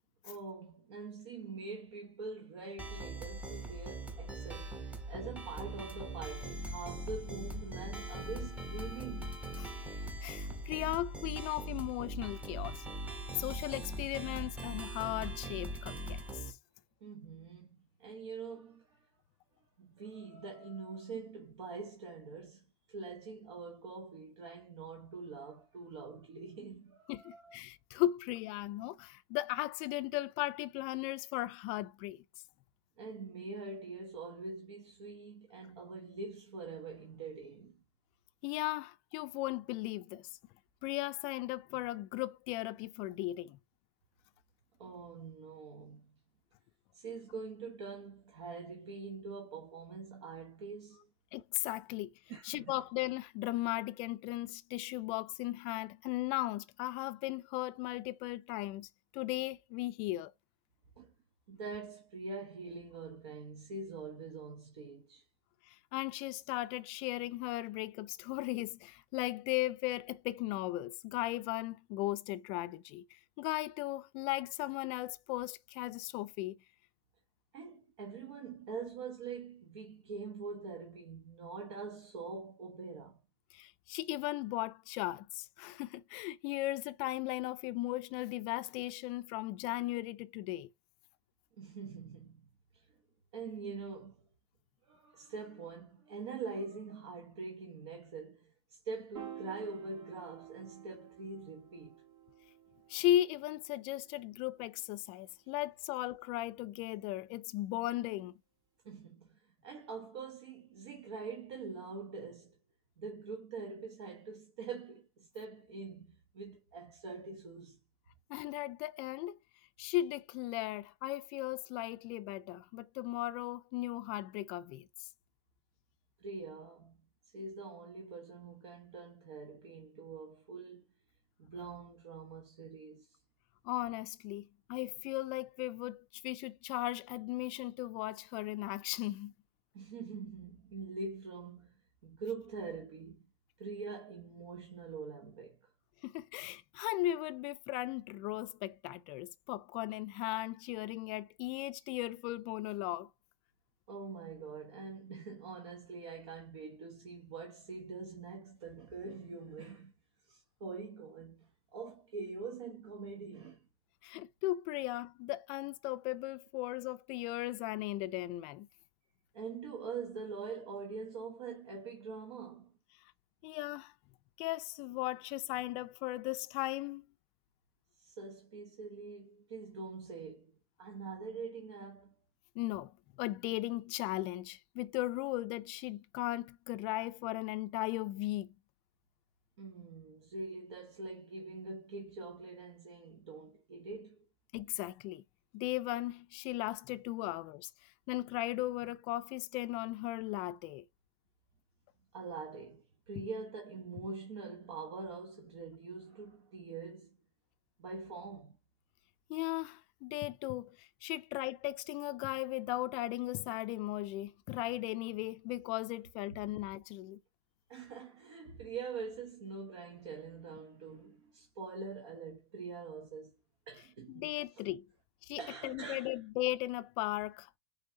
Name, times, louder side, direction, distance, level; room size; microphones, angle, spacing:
voice 1, 0.2-9.3 17.0-19.1 19.8-27.6 33.0-37.8 44.8-46.1 46.9-51.1 52.3-52.8 61.0-61.1 61.5-65.2 77.5-83.2 91.6-92.5 92.7-92.9 93.3-94.3 94.9-102.0 108.8-112.6 113.0-117.8 126.2-127.0 127.3-130.8 131.4-133.2 139.7-141.7 142.0-143.3 143.6-145.6 153.9-159.9 160.3-163.7 169.3-172.7 178.0-180.5 180.8-182.1 189.6-194.2 197.2-197.3 202.1-207.2 207.8-208.6 217.7-223.3 223.7-224.3 225.4-226.1, right 4 dB, 75° right, 1.3 m, -44 dB
sound 1, 2.8-16.5, right 1 dB, 10° right, 0.9 m, -41 dB
voice 2, 10.2-12.9 13.3-16.6 27.1-32.2 38.4-40.3 40.8-43.6 51.3-52.1 52.4-60.3 65.7-76.6 83.5-90.7 102.9-108.3 118.3-119.4 119.8-125.1 133.6-139.3 146.0-153.1 164.0-168.7 173.4-173.9 174.4-177.0 182.6-182.9 183.2-188.5 194.5-195.2 195.5-197.7 198.1-200.8 209.3-217.2 224.1-224.9 225.2-227.6, left 16 dB, 45° left, 0.4 m, -37 dB
Piano, 99.1-105.5, right 9 dB, 50° right, 3.4 m, -53 dB
5.3 x 3.4 x 2.8 m
supercardioid pair, 130°, 14 cm